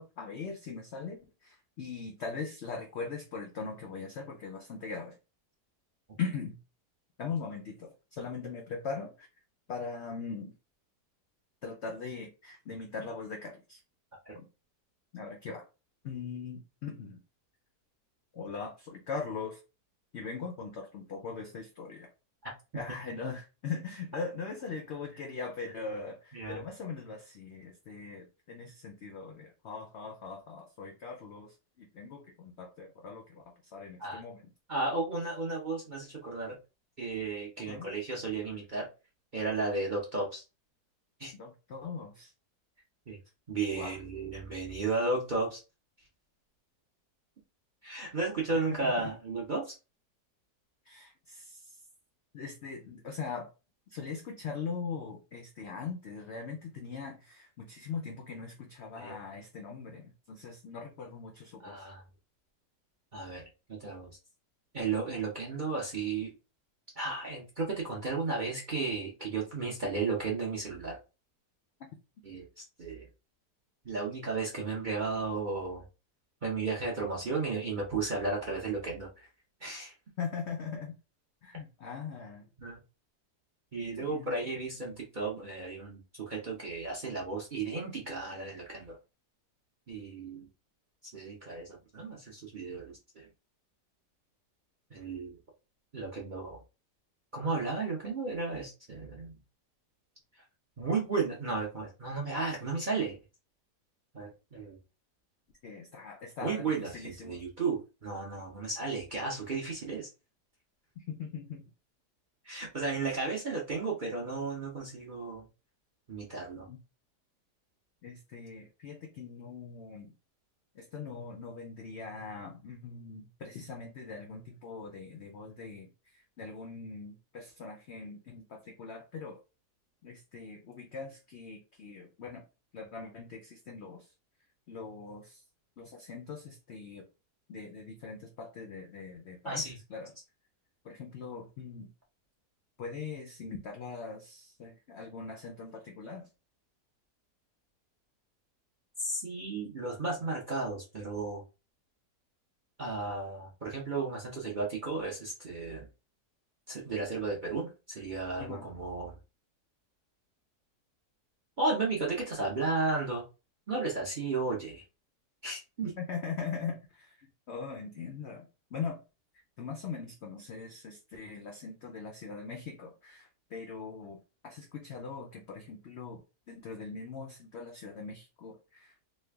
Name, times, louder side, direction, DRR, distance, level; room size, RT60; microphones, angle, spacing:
voice 1, 0.0-5.2 6.2-6.6 7.2-9.3 9.7-10.5 11.6-13.8 14.3-14.5 15.1-15.6 16.0-17.2 18.3-19.6 20.1-22.1 22.7-34.4 37.7-37.9 41.3-42.3 43.7-44.0 48.7-49.1 50.9-51.8 52.3-53.5 53.9-61.9 80.2-81.0 81.4-82.5 83.7-84.5 105.6-107.4 111.0-111.7 116.7-116.8 118.0-120.1 120.7-129.4 130.0-132.4 132.7-134.1 134.7-135.4 135.8-137.1 137.5-140.1 140.8-141.9 142.8-146.3 158.4-158.7 166.0-169.0 169.6-176.2 176.5-179.1, left 5 dB, 75° left, 3 dB, 0.6 m, -41 dB
voice 2, 26.3-26.7 34.0-34.2 34.7-36.6 37.0-38.9 39.3-40.4 41.2-41.3 43.1-43.2 43.5-45.6 47.8-49.7 58.9-59.2 61.6-62.0 63.1-63.4 63.7-64.1 64.7-66.3 67.0-71.0 72.2-73.1 73.8-75.8 76.4-79.3 79.6-79.9 82.6-82.8 83.7-89.0 89.9-90.5 91.1-93.3 94.9-95.4 95.9-96.6 97.3-99.3 100.8-103.2 104.1-104.8 106.4-110.1 112.4-115.4 116.1-116.7 139.4-139.8 149.0-151.4 152.8-155.8 156.7-159.1 161.6-163.2 163.7-164.8 165.4-165.9, right 3 dB, 50° right, -3 dB, 0.6 m, -34 dB
3.2 x 2.1 x 3.3 m, 0.30 s
omnidirectional pair, 1.8 m